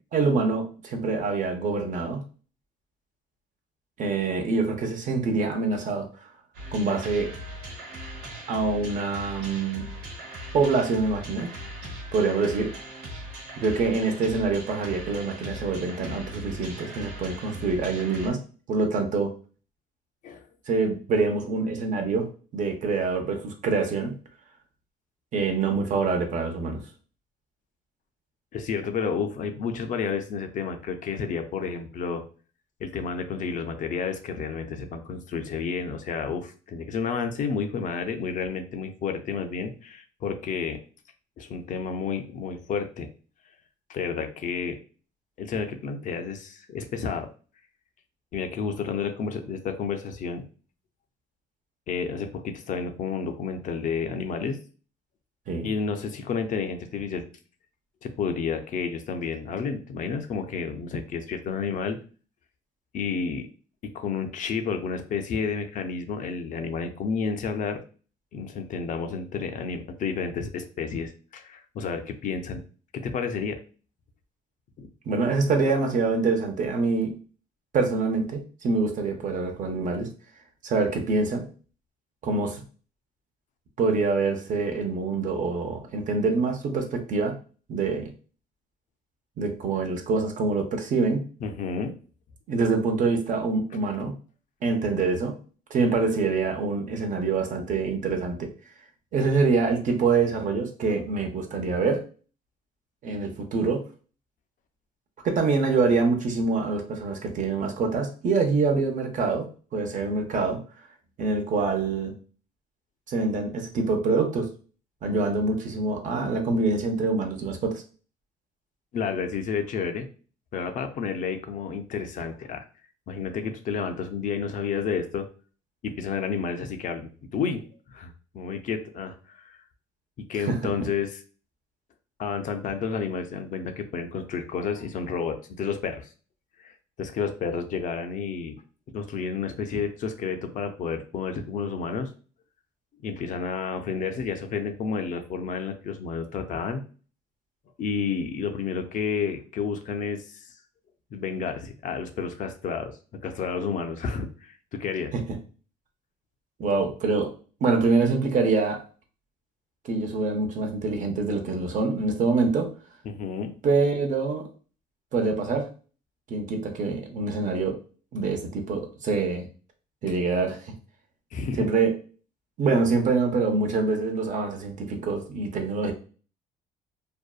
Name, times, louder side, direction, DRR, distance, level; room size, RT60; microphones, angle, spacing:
voice 1, 0.1-2.2 4.0-6.1 6.7-7.3 8.5-9.9 10.5-11.5 12.1-12.7 13.6-18.4 18.7-19.3 20.7-24.1 25.3-26.8 55.5-55.7 75.1-77.2 77.7-80.1 80.6-81.5 82.2-82.6 83.8-87.3 87.7-88.1 89.4-91.2 92.5-94.1 94.6-95.3 95.7-98.5 99.1-102.0 103.0-103.8 105.2-110.6 111.2-112.1 113.1-114.5 115.0-117.8 130.5-130.6 155.1-155.2 156.6-157.3 157.6-158.8 159.8-162.7 163.6-164.5 165.1-165.7 166.3-167.8 168.1-169.5 170.0-170.7 171.6-171.9 172.6-175.9, right 4 dB, 50° right, 4 dB, 0.6 m, -25 dB
sound 1, 6.5-18.3, equal, 75° right, 1.2 m, -39 dB
voice 2, 28.5-32.2 32.8-40.8 41.4-43.1 43.9-44.8 45.4-47.3 48.3-50.4 51.9-54.6 55.6-57.2 58.0-62.0 62.9-63.5 63.8-67.8 68.3-72.6 72.9-73.6 74.8-74.9 91.4-91.9 118.9-120.1 120.5-122.6 123.1-125.3 125.8-127.6 127.9-129.6 130.2-131.2 132.2-136.1 136.6-138.6 138.9-142.1 143.0-146.8 147.8-150.5 151.1-155.1 163.1-163.5 171.3-171.7, left 5 dB, 50° left, 6 dB, 0.4 m, -31 dB
2.6 x 2.2 x 2.3 m, 0.37 s
cardioid pair, 110°, 17 cm